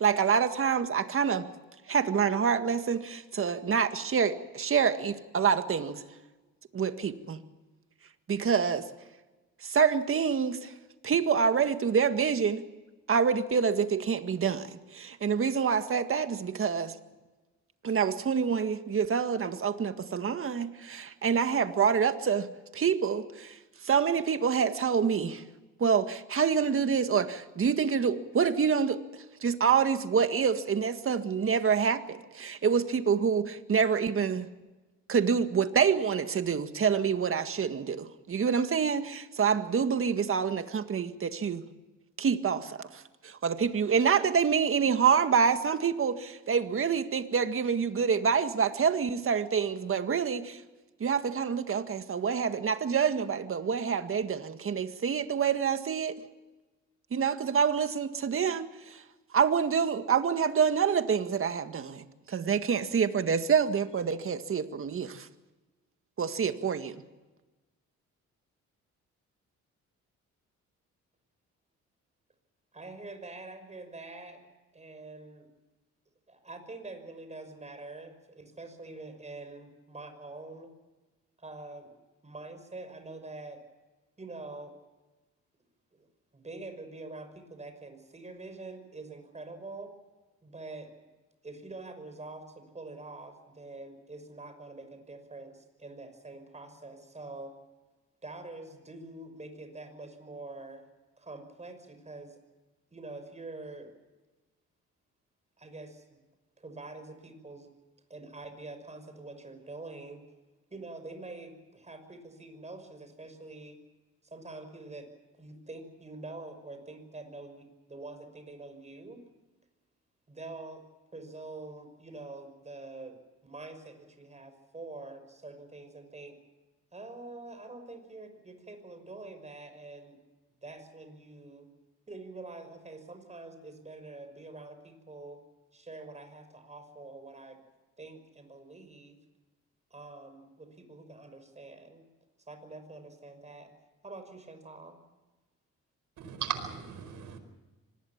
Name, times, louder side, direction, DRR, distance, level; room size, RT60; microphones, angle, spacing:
voice 1, 0.0-1.4 1.9-6.0 6.7-7.4 8.3-8.9 9.6-10.7 11.0-12.6 13.1-14.7 14.9-16.9 17.8-22.5 22.7-23.6 23.8-25.4 25.8-29.0 29.4-34.5 35.1-41.6 42.2-50.6 51.0-56.2 57.1-59.0 59.3-65.3 66.2-67.0, right 6 dB, 45° right, 9 dB, 1.8 m, -27 dB
voice 2, 72.8-74.4 74.8-75.4 76.5-80.7 81.4-81.8 82.2-83.6 84.2-84.7 86.4-89.9 90.4-90.9 91.4-92.4 92.7-93.3 93.6-95.5 95.8-97.5 98.2-100.8 101.3-101.7 102.1-102.3 102.9-103.9 105.6-105.9 106.6-107.7 108.1-110.2 110.7-111.5 111.9-113.8 114.3-115.0 115.4-117.6 117.9-119.2 120.4-120.8 121.1-123.1 123.5-123.8 124.2-126.3 126.9-130.1 130.6-131.6 132.1-135.4 135.9-137.5 138.0-139.1 139.9-140.4 140.9-142.0 142.5-143.7 144.0-145.0, right 2 dB, 20° right, 8 dB, 5.9 m, -45 dB
voice 3, 146.2-147.4, right 9 dB, 80° right, 10 dB, 4.8 m, -37 dB
25.0 x 20.0 x 7.3 m, 1.2 s
cardioid pair, 90°, 30 cm